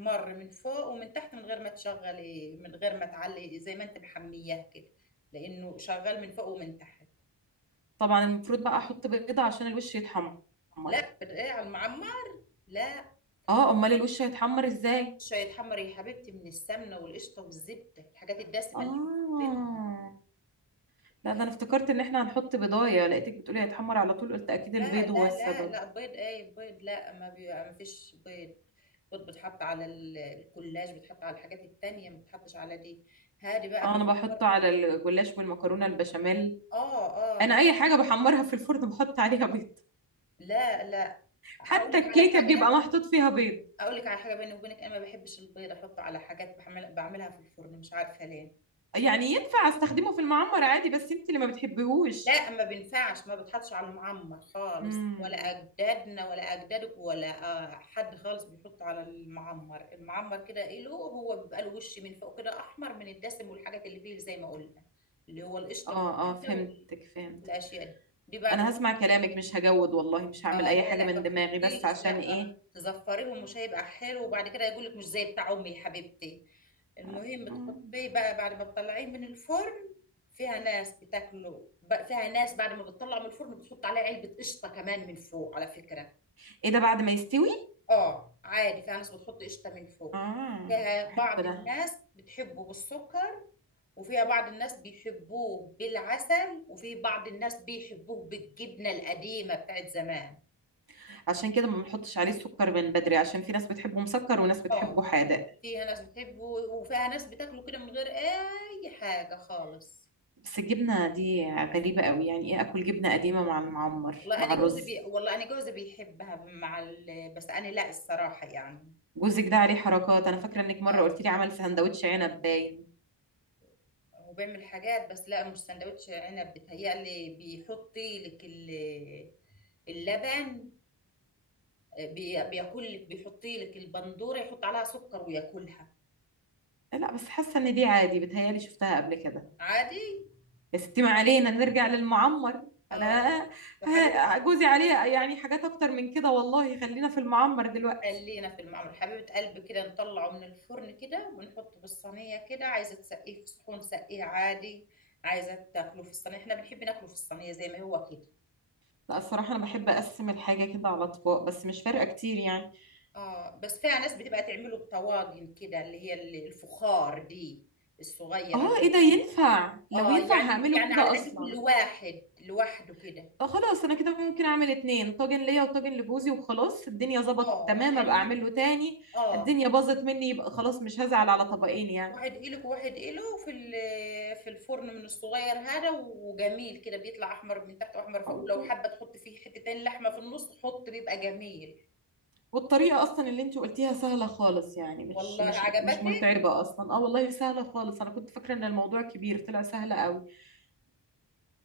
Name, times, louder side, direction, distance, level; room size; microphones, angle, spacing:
voice 1, 0.0-4.8 5.3-7.0 10.9-12.4 12.7-13.1 13.9-14.0 15.2-18.9 19.4-19.8 24.8-28.5 29.1-34.0 34.3-34.4 36.7-37.5 40.4-41.2 41.6-42.7 43.8-48.5 52.3-64.7 65.3-66.7 67.4-67.9 68.3-68.7 70.5-71.3 71.6-72.5 72.7-76.4 77.0-77.6 77.9-80.0 80.4-86.1 87.9-90.2 90.7-93.5 94.0-100.4 104.7-105.0 105.6-109.9 114.2-118.9 120.9-121.2 124.1-129.3 129.9-130.7 131.9-135.9 139.6-140.3 142.9-143.3 143.8-144.2 148.0-154.8 155.2-158.2 163.1-167.6 168.0-168.7 169.9-173.3 177.4-178.4 179.1-179.5 182.1-191.7 195.1-196.3, left 1 dB, 20° left, 1.8 m, -35 dB
voice 2, 8.0-10.3 10.8-10.9 13.5-15.1 18.7-20.1 21.2-25.7 33.8-36.5 37.4-39.6 41.6-43.6 48.9-52.3 54.8-55.3 65.9-66.7 67.2-67.4 68.5-72.5 77.5-77.8 86.4-87.6 90.1-90.7 91.4-91.6 101.0-105.4 110.4-114.7 119.2-122.8 136.9-139.4 140.7-142.6 142.9-148.0 159.1-162.7 168.5-171.5 173.4-182.1 188.3-188.7 192.5-195.5 196.0-200.2, right 3 dB, 55° right, 1.8 m, -27 dB
13.0 x 8.4 x 3.0 m
wide cardioid pair, 70°, 42 cm